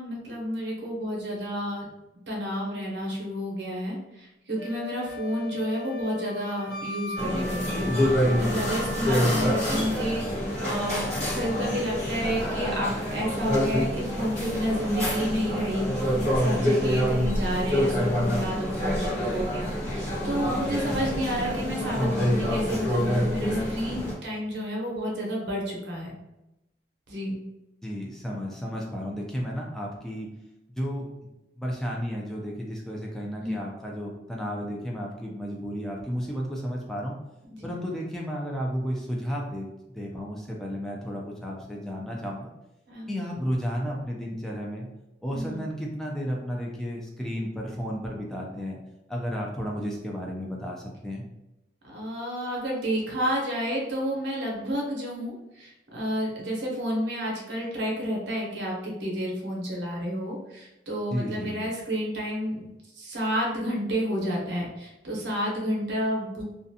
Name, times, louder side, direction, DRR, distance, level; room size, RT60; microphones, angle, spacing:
voice 1, 0.0-1.9 2.3-11.0 11.3-26.1 27.1-27.4 33.4-33.5 37.5-37.8 42.9-43.2 45.3-45.6 49.8-49.9 51.8-62.7 62.9-66.4, equal, 65° right, -3 dB, 0.7 m, -30 dB
Wind instrument woodwind instrument, 4.5-12.0, left 3 dB, 50° left, 0.6 m, -39 dB
sound 1, 7.2-24.1, equal, 35° left, 1.0 m, -26 dB
voice 2, 8.2-8.7 20.4-21.1 27.8-30.3 30.8-31.1 31.5-37.1 37.6-39.7 39.9-42.5 43.1-44.9 45.2-48.8 49.1-51.2 61.1-61.6, equal, ahead, -2 dB, 0.4 m, -33 dB
2.4 x 2.2 x 2.7 m, 0.95 s
head